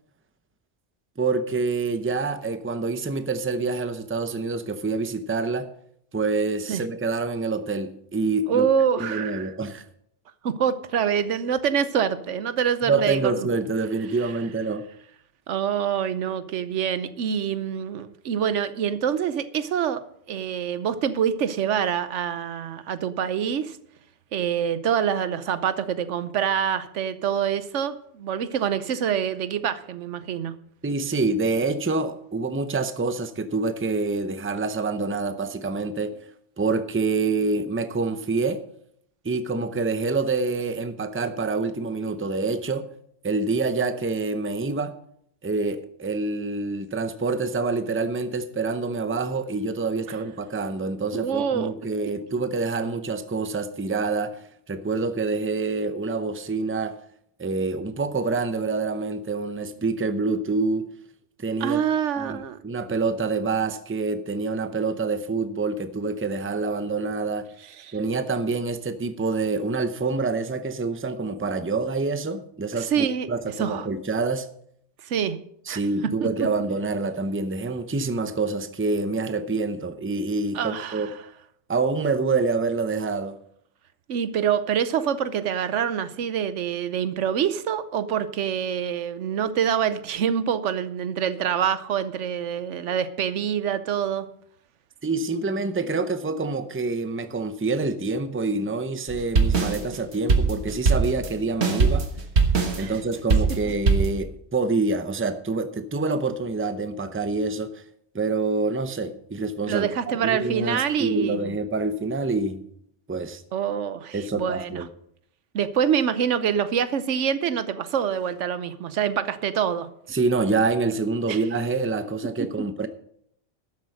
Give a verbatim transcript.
porque ya eh, cuando hice mi tercer viaje a los Estados Unidos, que fui a visitarla, pues se me Sí. quedaron en el hotel y lo Uh, perdí de nuevo. otra vez, no tenés suerte, no tenés No suerte ahí tengo con... suerte, definitivamente no. Ay, no, qué bien. Y, mm, y bueno, y entonces eso eh, vos te pudiste llevar a, a- a tu país, eh, todos los, los zapatos que te compraste, todo eso, volviste con exceso de, de equipaje, me imagino. Sí, sí, de hecho hubo muchas cosas que tuve que dejarlas abandonadas básicamente porque me confié y como que dejé lo de empacar para último minuto. De hecho, el día ya que me iba, eh, el transporte estaba literalmente esperándome abajo y yo todavía estaba empacando. Entonces fue como Uh, que tuve que dejar muchas cosas tiradas. Recuerdo que dejé una bocina eh, un poco grande verdaderamente, un speaker Bluetooth, tenía ah, una pelota de básquet, tenía una pelota de fútbol que tuve que dejarla abandonada, tenía también este tipo de, una alfombra de esas que se usan como para yoga y eso, de esas sí, alfombras como eso, acolchadas, sí. sí, tuve que abandonarla también, dejé muchísimas cosas que me arrepiento y, y como que Ah. aún me duele haberlo dejado. Y pero, pero eso fue porque te agarraron así de, de, de improviso o porque no te daba el tiempo con el- entre el trabajo, entre la despedida, todo. Sí, simplemente creo que fue como que me confié del tiempo y no hice mis maletas a tiempo porque sí sabía qué día me iba. Entonces como que podía, o sea, tuve, te- tuve la oportunidad de empacar y eso, pero no sé, Lo dejaste para el irresponsabilidades final y lo y... dejé para el final y pues Oh, eso bueno. pasó. Después me imagino que en los viajes siguientes no te pasó de vuelta lo mismo, ya empacaste todo. Sí, no, ya en el segundo viaje la cosa que compré.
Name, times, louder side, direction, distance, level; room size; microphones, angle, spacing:
voice 1, 1.2-5.7 6.1-8.7 9.0-9.8 12.8-14.9 30.8-36.2 36.6-38.6 39.2-42.9 43.2-45.0 45.4-54.4 54.7-57.0 57.4-60.9 61.4-61.8 62.2-67.5 67.9-74.5 75.7-81.1 81.7-83.4 95.0-102.1 102.8-107.8 108.1-109.9 110.2-112.6 113.1-113.4 114.1-114.9 120.1-122.9, right 3 dB, 15° right, 0.6 m, -26 dB
voice 2, 8.5-9.5 10.4-13.5 15.5-23.8 24.3-30.5 51.1-51.7 61.6-62.6 67.8-68.0 72.7-73.3 73.6-73.9 75.0-75.4 75.7-75.8 76.2-76.3 80.5-81.1 84.1-94.3 102.8-102.9 109.7-111.5 113.5-114.8 115.5-119.9 121.3-121.4, right 8 dB, 90° right, 1.1 m, -26 dB
sound 1, 99.1-104.2, right 4 dB, 65° right, 1.7 m, -21 dB
12.0 x 7.6 x 6.4 m
omnidirectional pair, 1.2 m